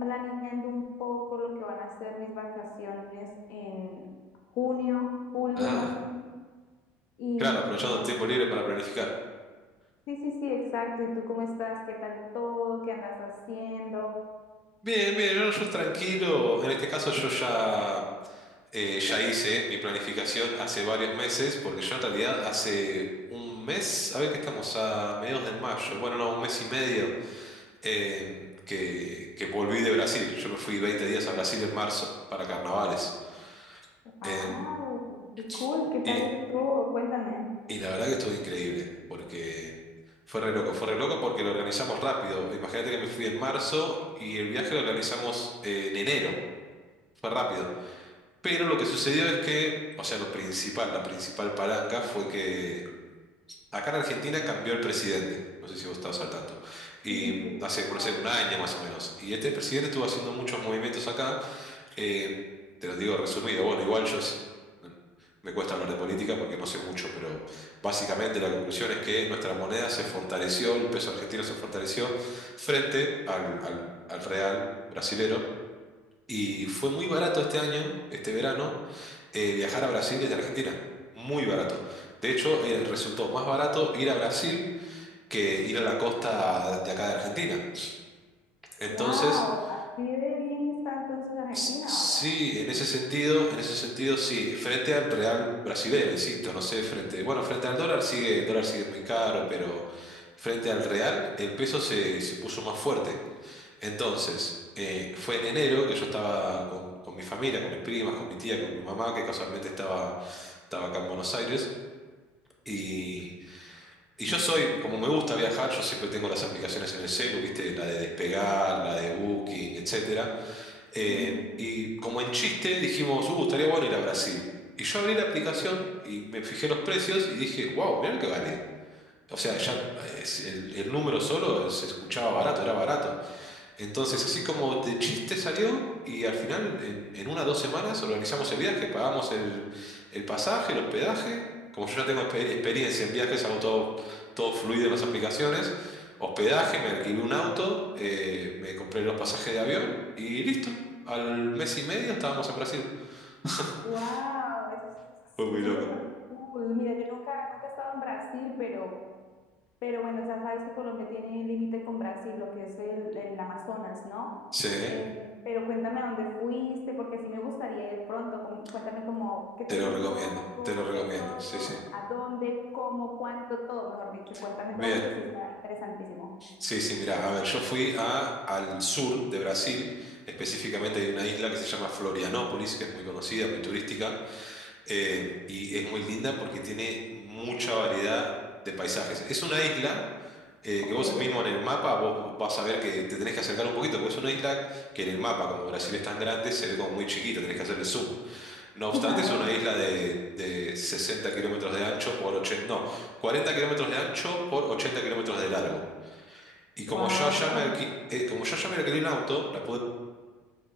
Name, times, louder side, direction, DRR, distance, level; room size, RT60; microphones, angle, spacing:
voice 1, 0.0-4.0 4.6-5.1 5.3-6.1 7.2-8.0 10.1-14.1 34.2-37.5 57.1-57.6 57.9-58.1 88.9-92.2 96.8-96.9 121.1-121.5 153.8-154.9 155.6-156.0 156.3-159.0 159.8-164.3 164.9-176.3 191.0-191.3 198.9-199.7 206.9-207.7, left 4 dB, 65° left, 1 dB, 0.5 m, -33 dB
voice 2, 5.6-5.9 7.4-9.1 14.8-18.0 18.3-23.0 23.3-33.8 34.2-34.7 35.5-35.7 36.0-36.2 37.7-39.7 40.3-46.3 47.2-48.1 48.4-52.8 53.7-62.3 62.8-64.3 64.8-64.9 65.4-74.6 74.9-75.4 76.3-80.7 81.1-87.9 88.8-89.4 91.5-103.1 103.4-111.7 112.7-124.4 124.8-128.6 129.3-141.4 141.8-150.8 151.1-154.2 155.4-155.9 164.5-164.9 169.7-170.3 170.6-171.8 174.3-174.4 174.7-175.0 176.4-188.3 188.6-190.4 190.6-209.8, equal, ahead, -2 dB, 0.4 m, -30 dB
4.7 x 2.5 x 2.4 m, 1.4 s
cardioid pair, 145°, 5 cm